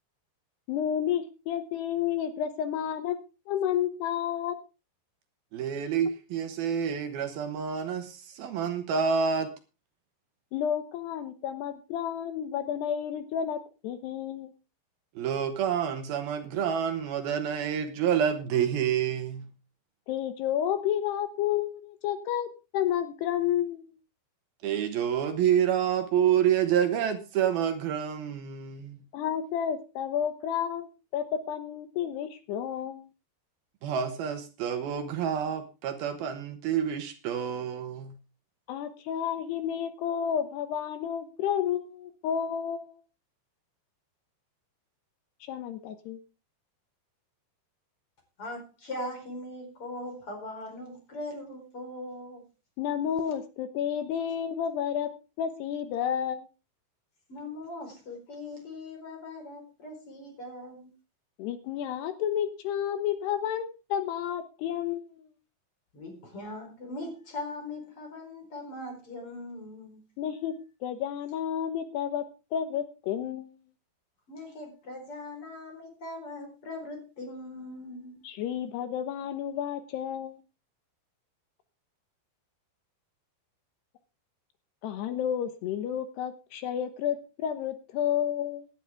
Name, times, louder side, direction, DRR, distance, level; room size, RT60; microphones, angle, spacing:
voice 1, 0.7-3.2 3.5-4.5 10.5-14.5 20.1-23.9 29.1-33.1 38.7-43.0 45.4-46.2 52.8-55.1 55.4-56.5 61.4-65.3 70.2-70.5 70.8-72.2 72.5-73.5 78.2-80.4 84.8-88.7, left 9 dB, 75° left, 10 dB, 3.1 m, -31 dB
voice 2, 5.5-9.5 15.2-19.5 24.6-29.0 33.8-38.1, right 8 dB, 70° right, 8 dB, 2.8 m, -28 dB
voice 3, 48.4-52.4 57.3-60.9 65.9-70.0 74.3-78.2, left 1 dB, 30° left, 4 dB, 5.0 m, -40 dB
17.0 x 11.0 x 3.5 m, 0.30 s
omnidirectional pair, 5.0 m